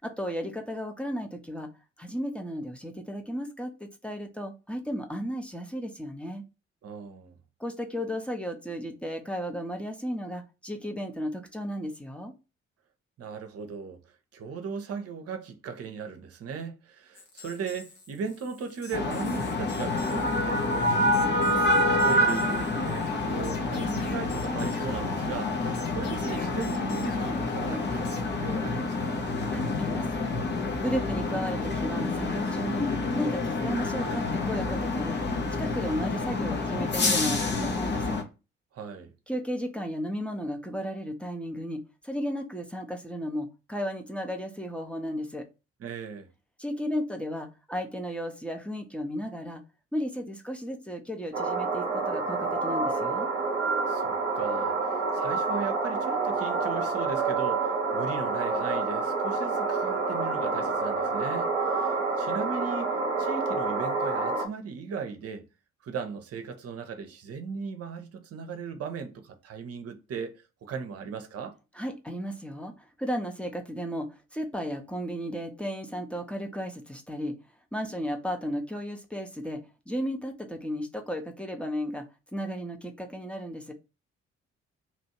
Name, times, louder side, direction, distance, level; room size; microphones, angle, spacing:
voice 1, 0.0-1.7 2.0-6.4 7.6-12.3 29.5-32.9 33.1-35.2 35.6-38.2 39.3-45.4 46.6-49.6 49.9-53.3 71.7-77.4 77.7-82.0 82.3-83.7, equal, 5° left, 0.8 m, -34 dB
voice 2, 6.8-7.3 13.2-14.0 14.3-21.5 21.9-29.3 38.7-39.1 45.8-46.3 53.9-62.9 63.2-65.5 65.8-71.5, right 5 dB, 45° right, 0.8 m, -37 dB
sound 1, 17.1-28.2, left 3 dB, 75° left, 1.2 m, -46 dB
sound 2, 18.9-38.2, left 2 dB, 30° left, 0.9 m, -28 dB
sound 3, 51.3-64.4, right 4 dB, 90° right, 0.5 m, -28 dB
3.0 x 2.6 x 4.4 m
figure-of-eight pair, 40°, 34 cm